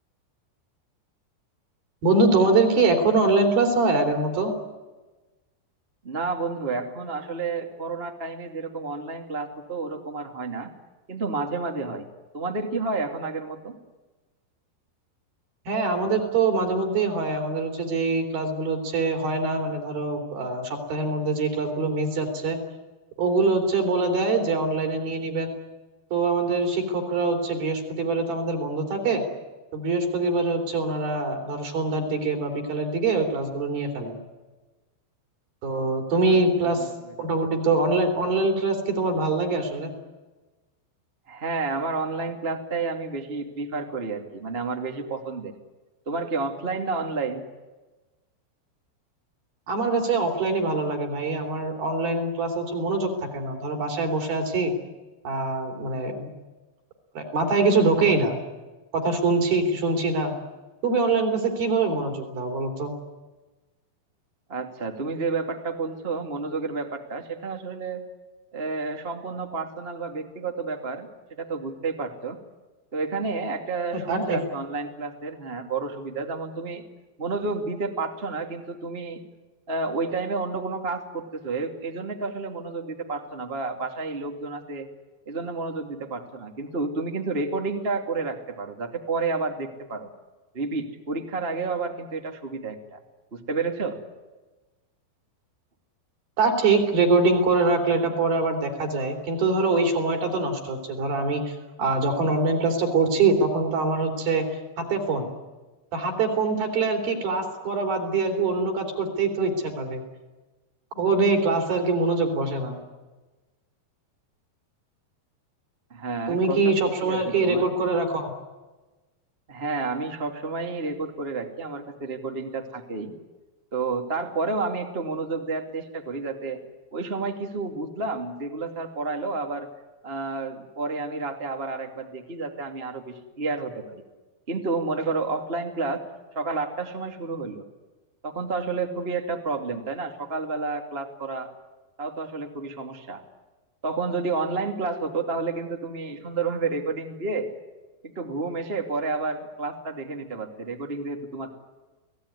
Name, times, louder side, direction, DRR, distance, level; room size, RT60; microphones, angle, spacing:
voice 1, 2.0-4.5 15.7-22.6 23.2-25.5 26.1-29.2 29.7-34.2 35.6-36.9 37.2-39.9 49.7-54.7 55.2-56.3 57.2-58.4 58.9-60.3 60.8-62.9 73.9-74.4 96.4-104.5 104.8-105.3 105.9-110.0 110.9-112.8 116.3-118.3, right 3 dB, 55° right, 3 dB, 5.5 m, -24 dB
voice 2, 6.0-10.7 11.1-12.1 12.3-13.7 36.1-36.9 41.3-45.5 46.0-47.4 64.5-68.0 68.5-72.4 72.9-76.8 77.2-79.2 79.7-84.9 85.2-90.1 90.5-93.0 93.3-94.0 115.9-116.7 117.0-117.7 119.5-123.1 123.7-126.6 126.9-129.7 130.0-134.0 134.5-136.0 136.3-137.6 138.2-141.5 142.0-143.2 143.8-147.5 148.0-151.5, right 3 dB, 25° right, 3 dB, 1.2 m, -30 dB
29.5 x 18.5 x 9.7 m, 1.2 s
omnidirectional pair, 5.2 m